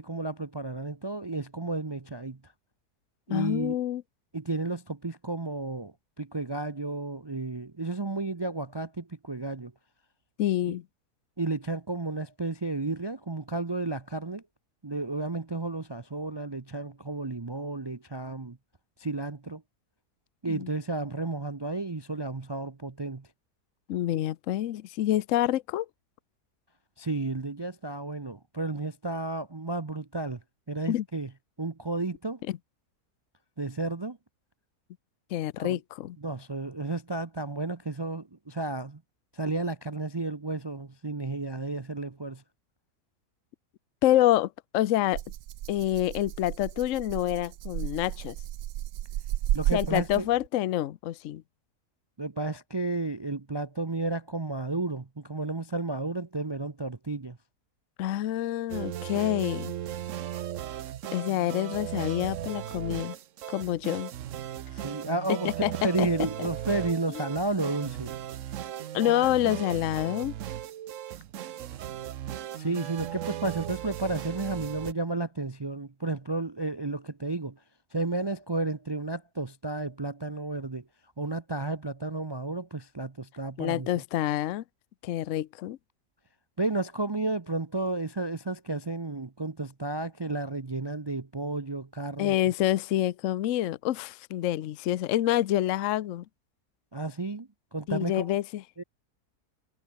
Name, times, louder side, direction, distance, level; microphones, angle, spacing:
voice 1, 0.0-2.5 3.3-3.8 4.3-9.7 10.6-10.8 11.4-14.4 14.8-18.6 19.0-19.6 20.4-23.3 27.0-31.3 31.6-32.4 33.6-34.2 35.6-35.8 36.2-39.0 39.3-42.4 49.5-50.3 52.2-57.4 64.7-65.5 65.8-68.2 72.5-77.6 77.9-80.8 81.2-83.9 86.6-92.4 96.9-98.3 98.8-98.9, right 2 dB, 35° right, 0.4 m, -32 dB
voice 2, 3.3-4.0 10.4-10.8 20.5-20.7 23.9-25.9 30.9-31.0 35.3-36.1 44.0-45.2 45.7-48.4 49.7-51.4 58.0-59.7 61.1-63.2 63.5-64.1 65.3-66.1 67.2-67.3 68.9-70.3 83.6-84.6 85.0-85.8 92.2-96.2 97.9-98.6, left 13 dB, 60° left, 0.9 m, -27 dB
Rattle (instrument), 45.1-50.5, right 14 dB, 80° right, 1.2 m, -33 dB
sound 1, 58.7-74.9, right 11 dB, 60° right, 1.0 m, -37 dB
omnidirectional pair, 1.7 m